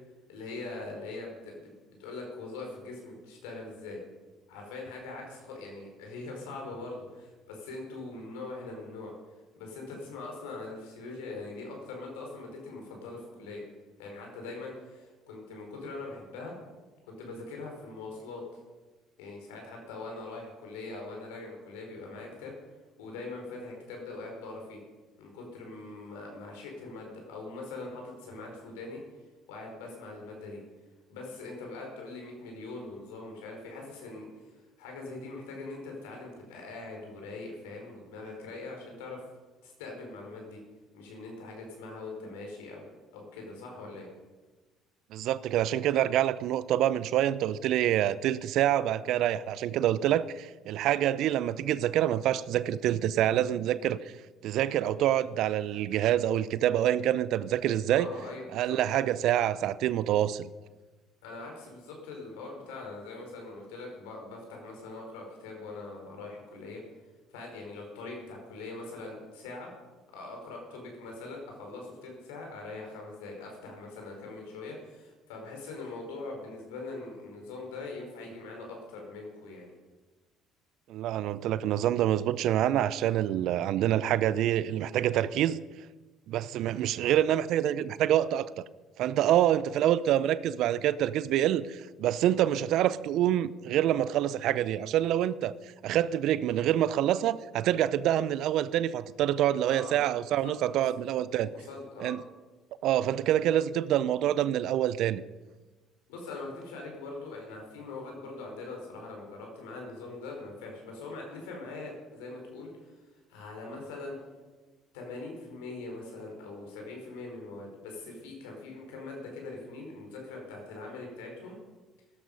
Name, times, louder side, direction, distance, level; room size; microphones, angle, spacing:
voice 1, 0.3-1.7 2.0-4.0 4.5-9.1 9.6-13.6 14.0-16.5 17.1-18.4 19.2-22.5 23.0-24.8 25.2-29.0 29.5-30.6 31.1-39.2 39.6-40.6 40.9-44.1 57.9-58.8 61.2-66.8 67.3-69.7 70.1-79.7 99.7-101.1 101.4-102.1 106.1-112.9 113.3-114.2 114.9-121.6, left 3 dB, 75° left, 4.8 m, -42 dB
voice 2, 45.1-54.0 54.4-58.1 58.5-60.5 80.9-85.6 86.3-88.6 89.0-95.5 95.8-101.5 102.0-102.2 102.8-105.2, right 12 dB, 65° right, 0.6 m, -26 dB
16.5 x 13.0 x 5.5 m
hypercardioid pair, 60°, 0 cm